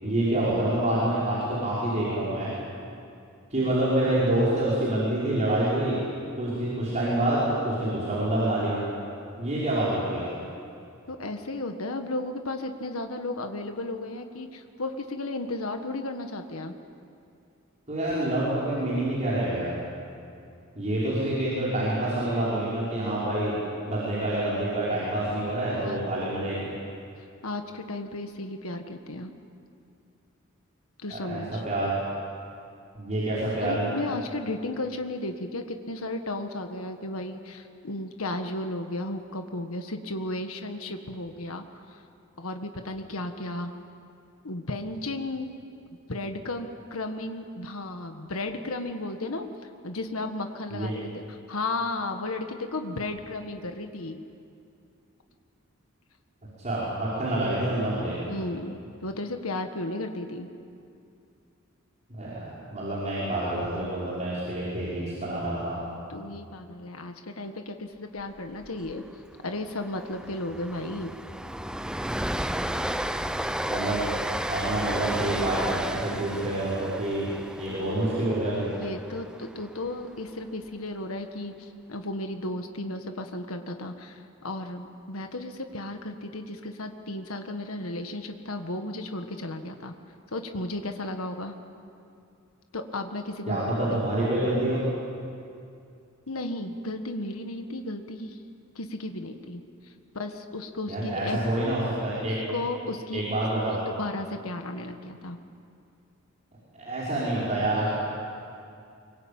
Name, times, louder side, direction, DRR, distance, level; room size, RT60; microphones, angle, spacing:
voice 1, 0.0-2.5 3.5-6.0 6.4-8.8 9.4-10.3 17.9-19.7 20.7-23.5 23.8-26.7 31.1-32.0 32.9-33.8 50.7-50.9 56.6-58.2 62.1-65.8 73.7-74.0 74.5-77.3 77.6-78.7 93.5-94.8 100.9-102.4 103.1-103.8 106.7-107.9, right 1 dB, 35° right, -9 dB, 5.6 m, -27 dB
voice 2, 11.1-16.7 25.7-26.0 27.4-29.3 31.0-31.6 33.6-42.0 42.4-43.7 44.4-45.5 46.1-49.5 49.8-54.2 58.3-58.7 59.0-60.5 66.1-69.0 69.4-71.2 78.8-89.9 90.3-91.6 92.7-93.6 96.3-98.4 98.7-99.6 100.1-101.4 102.5-103.2 103.7-105.4, left 2 dB, 80° left, 6 dB, 1.6 m, -34 dB
Train, 68.6-68.9 69.2-69.3 69.7-79.9, right 1 dB, 5° right, 0.6 m, -32 dB
25.0 x 23.0 x 8.8 m, 2.5 s
head